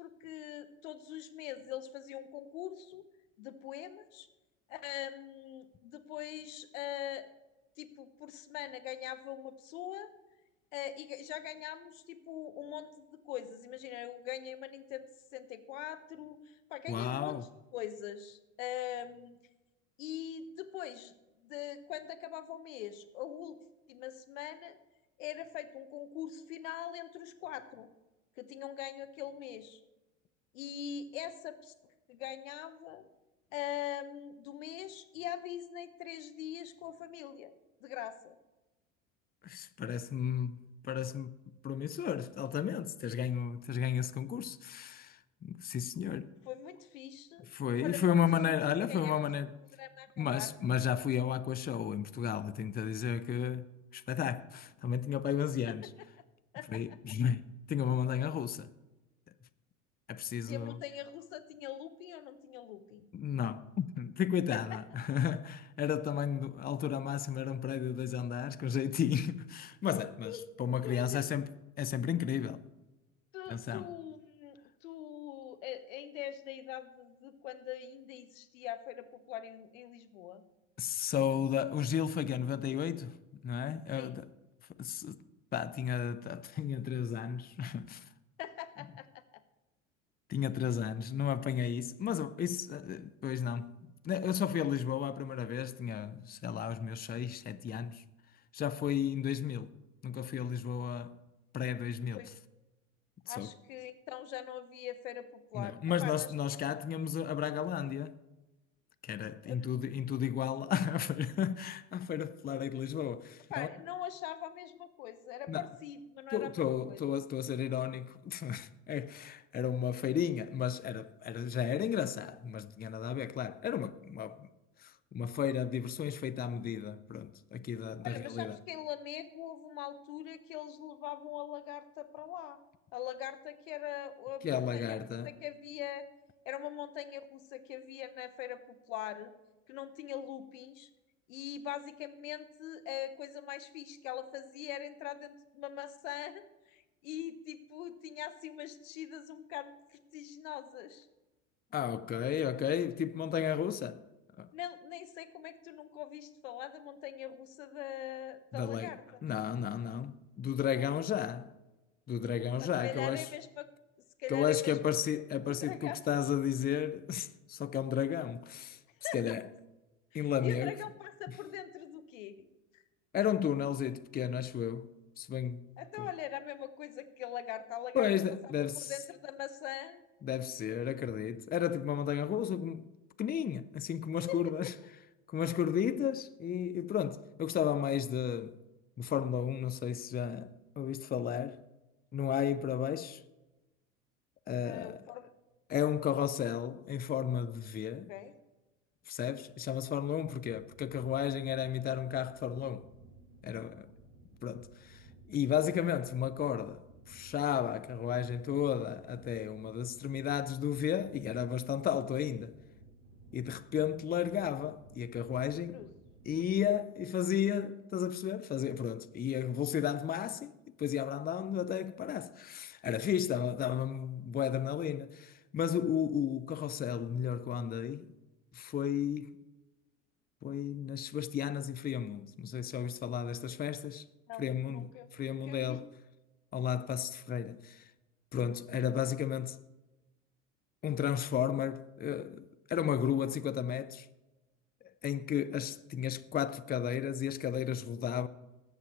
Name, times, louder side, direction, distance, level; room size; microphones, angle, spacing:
voice 1, 0.0-3.0 3.4-4.3 4.7-7.3 7.8-10.1 10.7-17.4 17.7-19.4 20.0-23.6 23.9-24.8 25.2-27.9 28.4-29.8 30.5-31.7 32.1-33.1 33.5-37.5 37.8-38.4 46.4-47.5 47.8-49.2 49.8-50.5 55.7-55.8 56.5-56.8 60.5-63.1 64.5-64.8 70.2-70.4 70.8-71.3 73.3-80.4 83.9-84.1 88.4-89.1 102.1-102.3 103.3-106.3 109.4-109.6 113.5-117.0 128.0-132.6 132.9-136.1 136.4-139.3 139.7-140.9 141.3-151.1 154.5-159.2 162.6-163.6 164.2-164.8 165.5-166.1 169.0-169.4 170.1-172.5 172.7-172.8 175.8-178.0 178.4-178.5 178.9-180.0 184.3-184.5 194.6-195.3 198.1-198.3 215.7-215.9 234.3-235.8, left 12 dB, 70° left, 1.2 m, -42 dB
voice 2, 16.9-17.4 39.4-41.4 41.6-46.3 47.4-49.5 50.2-55.9 56.7-58.7 60.1-60.8 63.1-72.6 73.5-73.9 80.8-83.2 83.4-84.3 84.8-85.2 85.5-88.0 90.3-98.0 98.5-99.8 100.0-101.2 101.5-102.3 103.3-103.5 105.5-108.2 109.0-113.7 115.5-115.7 116.3-124.5 124.8-128.6 134.4-135.3 151.7-154.0 154.4-154.5 158.5-158.9 159.2-161.5 162.1-163.3 164.3-168.8 169.1-169.5 170.1-170.7 171.3-171.4 173.1-176.1 177.9-178.9 180.2-182.9 183.2-184.7 185.3-188.6 189.0-191.7 192.1-193.2 194.5-195.0 195.7-198.1 199.1-202.9 203.4-203.9 204.4-205.0 205.3-212.6 213.3-215.8 216.3-220.5 220.8-228.1 228.5-229.4 230.4-234.0 234.4-235.9 236.5-237.8 238.3-239.6 240.8-244.1 245.0-248.3, left 9 dB, 25° left, 0.6 m, -33 dB
sound 1, 200.2-216.6, right 2 dB, 70° right, 2.7 m, -58 dB
20.0 x 8.1 x 3.2 m
hypercardioid pair, 75°, 40 cm